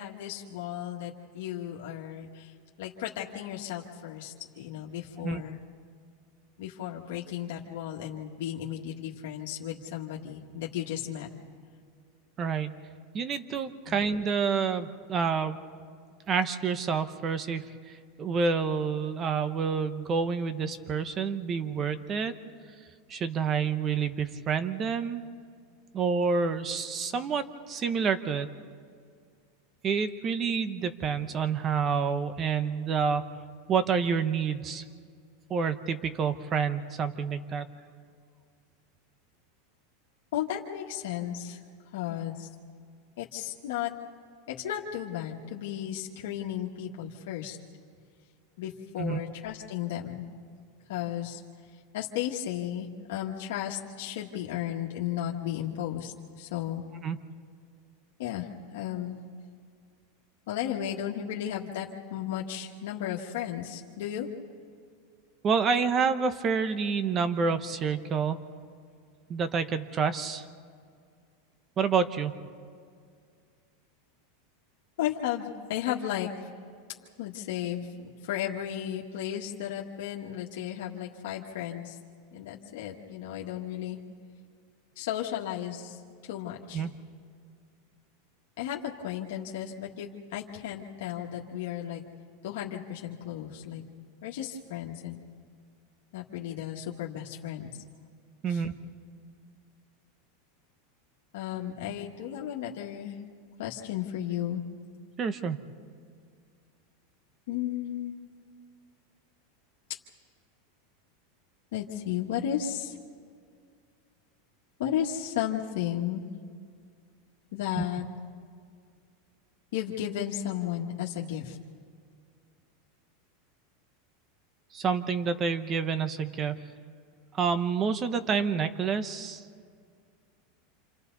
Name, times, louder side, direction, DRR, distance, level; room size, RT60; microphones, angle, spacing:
voice 1, 0.0-5.6 6.6-11.3 13.9-14.0 40.3-41.6 41.9-42.5 43.2-43.9 44.5-47.6 48.6-50.2 50.9-51.4 51.7-56.8 58.2-59.2 60.5-64.3 75.0-76.3 77.2-82.0 82.3-84.0 85.0-86.8 88.6-92.0 92.4-93.8 94.2-95.2 96.1-97.8 98.5-98.6 101.3-103.2 103.6-104.6 107.5-108.1 111.7-113.0 114.8-116.2 117.5-118.0 119.7-121.6, left 11 dB, 75° left, -2 dB, 1.8 m, -34 dB
voice 2, 12.4-12.7 13.1-15.6 16.3-17.6 18.2-22.3 23.1-25.2 25.9-28.5 29.8-33.3 33.7-34.8 35.5-37.7 49.0-49.2 57.0-57.2 65.4-68.4 69.3-70.5 71.8-72.4 86.7-86.9 98.4-98.8 105.2-105.6 117.8-117.9 124.7-126.6 127.3-129.4, right 6 dB, 30° right, 11 dB, 1.1 m, -28 dB
28.5 x 27.5 x 4.1 m, 2.1 s
supercardioid pair, 145°, 0 cm